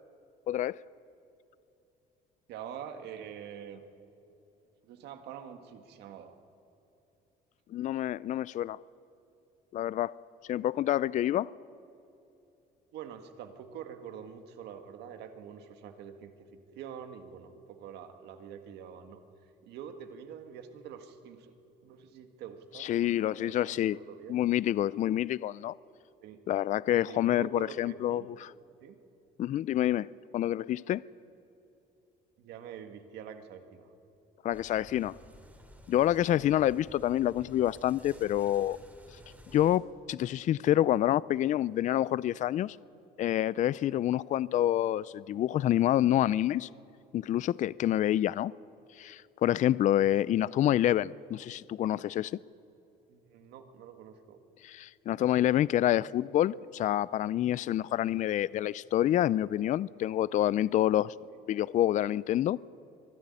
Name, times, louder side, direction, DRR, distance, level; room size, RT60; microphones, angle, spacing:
voice 1, 0.5-0.8 7.7-8.8 9.7-10.1 10.5-11.5 22.8-24.0 24.3-25.8 26.5-28.5 29.4-30.1 30.3-31.0 34.4-35.1 35.9-38.8 39.5-39.8 40.1-42.8 43.2-46.7 47.1-48.5 49.0-52.3 54.6-61.1 61.5-62.6, left 12 dB, 45° left, 21 dB, 0.4 m, -27 dB
voice 2, 2.5-3.8 4.8-6.4 12.9-16.3 16.8-19.2 19.6-21.5 21.8-22.9 23.2-24.4 26.2-26.4 27.1-28.3 28.8-29.0 32.4-33.9 36.6-36.7 48.2-48.3 50.4-50.5 53.1-54.4 58.0-58.1 61.3-61.4, right 8 dB, 80° right, 7 dB, 1.8 m, -46 dB
sound 1, 34.5-39.8, equal, 10° right, 2.8 m, -53 dB
24.0 x 11.5 x 9.8 m, 2.9 s
cardioid pair, 110°, 17 cm